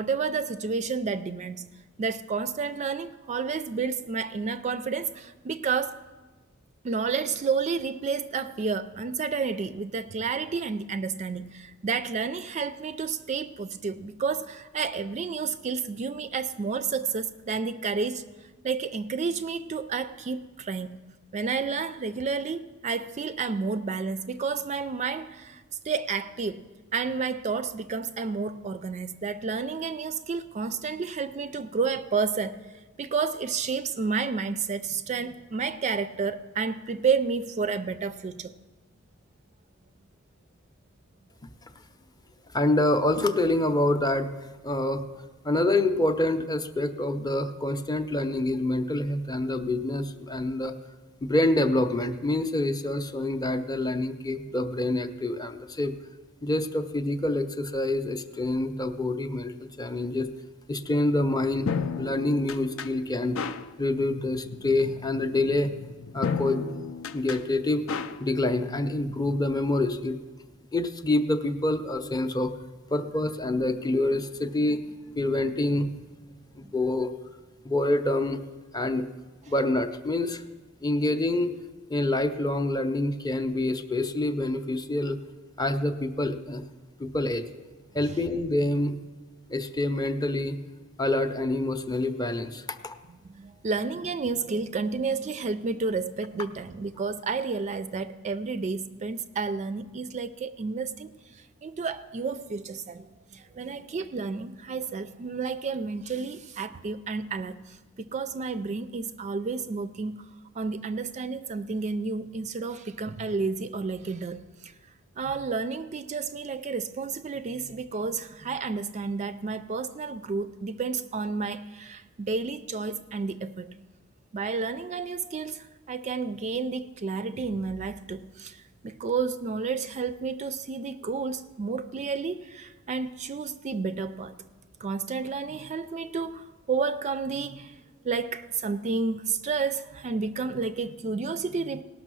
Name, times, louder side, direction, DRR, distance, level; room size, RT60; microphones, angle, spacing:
voice 1, 0.0-1.7 2.0-6.0 6.8-18.2 18.6-21.0 21.3-26.6 26.9-32.6 33.0-38.5 76.6-76.7 93.1-101.1 101.6-103.1 103.3-107.6 108.0-110.2 110.6-114.4 115.2-123.7 124.3-128.6 128.8-134.3 134.8-137.7 138.0-141.8, right 5 dB, 35° right, 12 dB, 0.4 m, -30 dB
voice 2, 42.5-44.3 44.6-45.0 45.4-50.7 51.2-55.9 56.4-60.3 60.7-61.7 62.0-63.4 63.8-65.7 66.1-66.7 67.1-67.8 68.2-70.2 70.7-72.5 72.9-76.1 76.6-77.1 77.6-78.4 78.7-79.0 79.5-80.4 80.8-81.5 81.9-85.2 85.6-86.6 87.0-87.4 87.9-89.0 89.5-90.6 91.0-93.0, left 2 dB, 20° left, 8 dB, 0.6 m, -26 dB
sound 1, 61.3-69.4, left 6 dB, 80° left, 0.5 m, -35 dB
18.0 x 6.0 x 6.2 m, 1.3 s
head